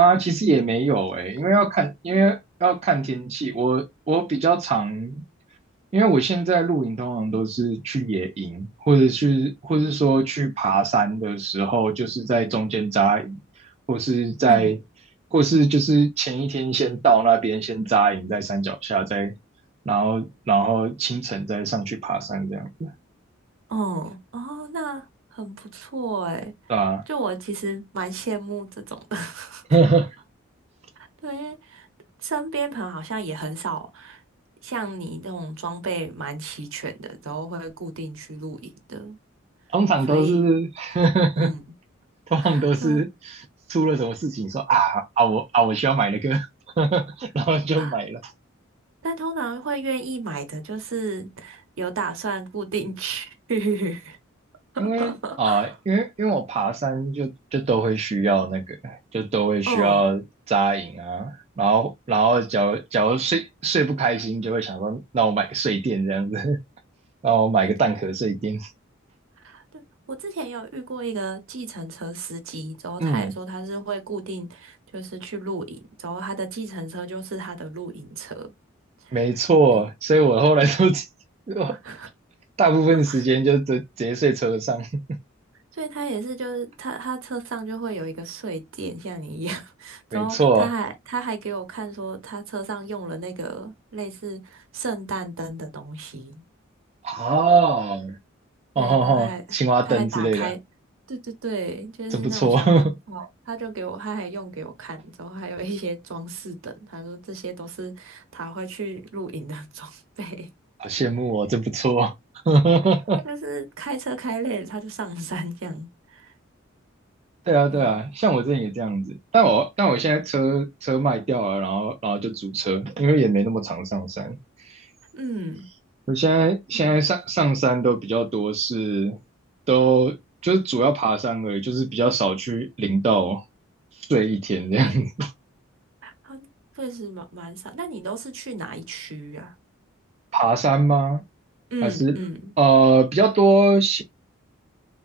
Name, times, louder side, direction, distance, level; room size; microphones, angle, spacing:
voice 1, 0.0-5.2 5.9-13.4 13.9-14.8 15.3-19.3 19.9-22.9 26.7-27.0 29.7-30.1 39.7-41.5 42.3-43.4 43.7-46.5 46.8-48.2 54.8-60.2 60.5-66.6 67.2-68.7 73.0-73.3 79.1-81.1 81.5-81.7 82.6-85.0 90.1-90.7 97.0-98.2 98.8-100.5 102.1-103.0 110.8-112.1 112.5-113.2 117.5-124.4 126.1-129.2 129.7-130.2 130.4-133.4 134.1-135.3 140.3-141.2 141.8-142.2 142.6-144.0, right 4 dB, 30° right, 0.3 m, -21 dB
voice 2, 23.7-25.1 25.3-26.5 27.1-29.6 31.2-31.9 32.2-34.2 34.6-39.2 40.1-40.5 41.4-41.6 42.4-43.0 47.8-48.0 49.0-54.2 54.7-55.7 59.7-60.0 67.6-67.7 69.4-69.8 70.1-78.5 79.1-79.2 79.7-79.8 81.8-82.1 83.1-83.2 85.7-96.4 98.8-99.4 99.9-100.6 101.1-110.5 113.1-116.3 117.7-117.9 125.1-125.7 126.7-127.0 134.7-135.0 136.0-136.5 136.8-139.5 141.7-142.5, right 3 dB, 80° right, 0.7 m, -32 dB
3.3 x 2.1 x 2.4 m
head